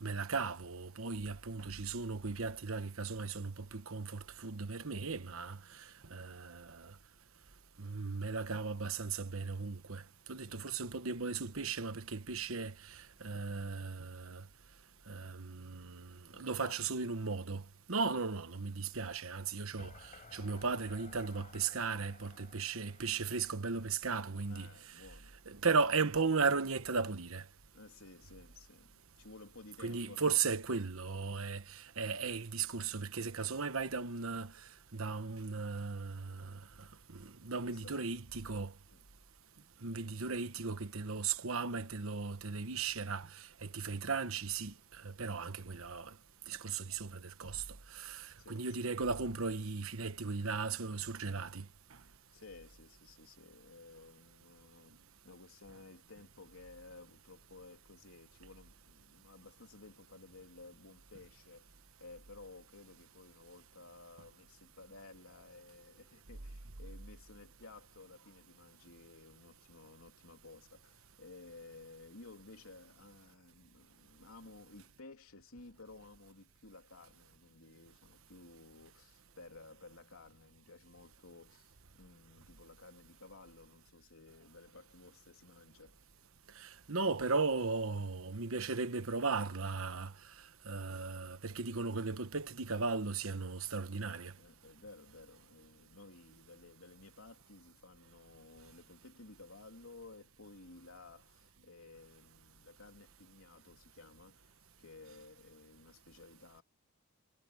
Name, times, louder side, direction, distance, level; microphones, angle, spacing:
voice 1, 0.0-6.9 7.8-10.0 10.3-14.4 15.1-25.0 25.5-27.4 29.8-36.9 37.1-38.7 39.8-46.1 46.5-47.6 47.9-51.6 86.6-90.1 90.6-94.3, right 4 dB, 70° right, 1.2 m, -37 dB
voice 2, 16.3-16.9 17.9-18.2 24.5-25.3 27.7-30.3 37.6-38.1 38.9-39.0 48.4-48.6 52.3-86.0 94.4-106.6, left 3 dB, 75° left, 3.2 m, -55 dB
sound 1, 19.8-24.7, left 3 dB, 35° left, 7.7 m, -58 dB
head